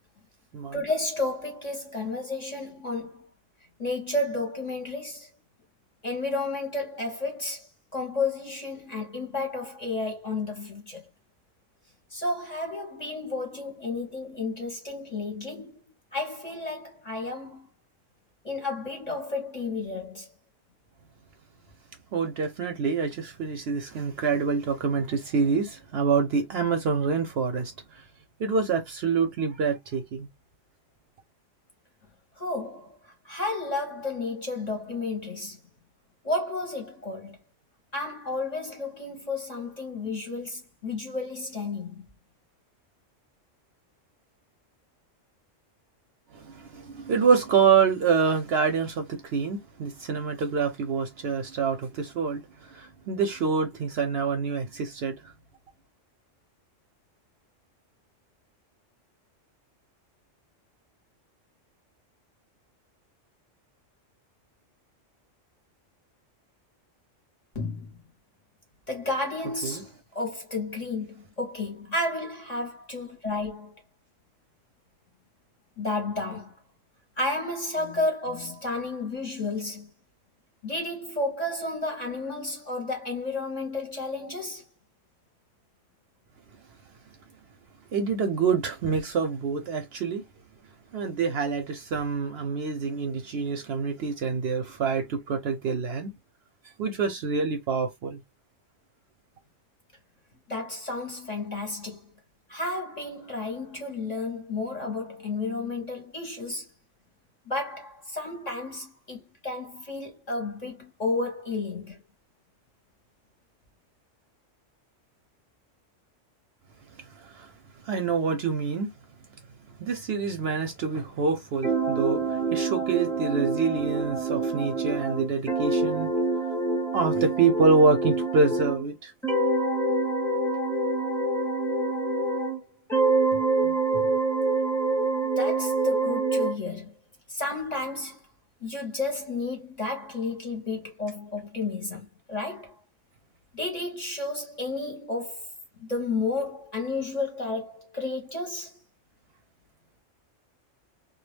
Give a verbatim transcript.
Smart. Today's topic is conversation on nature documentaries, environmental effects, composition, and impact of A I on the future. So, have you been watching anything interesting lately? I feel like I am in a bit of a T V rut. Oh, definitely. I just finished this incredible documentary series about the Amazon rainforest. It was absolutely breathtaking. Oh, I love the nature documentaries. What was it called? I'm always looking for something visual, visually stunning. It was called uh, Guardians of the Green. The cinematography was just out of this world. They showed things I never knew existed. The Okay. Guardians of the Green. Okay, I will have to write that down. I am a sucker of stunning visuals. Did it focus on the animals or the environmental challenges? It did a good mix of both actually. Uh, they highlighted some amazing indigenous communities and their fight to protect their land, which was really powerful. That sounds fantastic. I have been trying to learn more about environmental issues, but sometimes it can feel a bit overwhelming. I know what you mean. This series managed to be hopeful, though it showcased the resilience of nature and the dedication of the people working to preserve it. That's the good to hear. Sometimes you just need that little bit of optimism, right? Did it shows any of the more unusual charac- creatures?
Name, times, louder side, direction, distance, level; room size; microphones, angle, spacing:
voice 1, 0.7-3.3 3.8-5.3 6.0-11.1 12.1-15.8 16.1-17.7 18.4-20.3 32.4-35.6 36.2-37.4 37.9-42.0 67.5-68.0 68.9-73.7 75.8-76.6 77.2-79.9 80.6-84.6 100.5-102.0 102.5-106.7 107.5-112.0 133.3-134.1 135.4-136.9 137.3-138.3 138.6-142.7 143.5-145.5 145.8-148.8, left 2 dB, 40° left, 0.8 m, -32 dB
voice 2, 22.1-28.0 28.4-30.3 46.3-55.3 69.6-69.8 87.9-90.2 90.9-96.1 96.8-98.2 117.2-117.5 117.8-118.9 119.8-126.1 126.9-129.1, right 5 dB, 65° right, 0.7 m, -26 dB
sound 1, 121.6-128.8 129.2-132.6 132.9-136.6, right 3 dB, 5° left, 0.5 m, -26 dB
2.3 x 2.1 x 3.1 m
omnidirectional pair, 1.3 m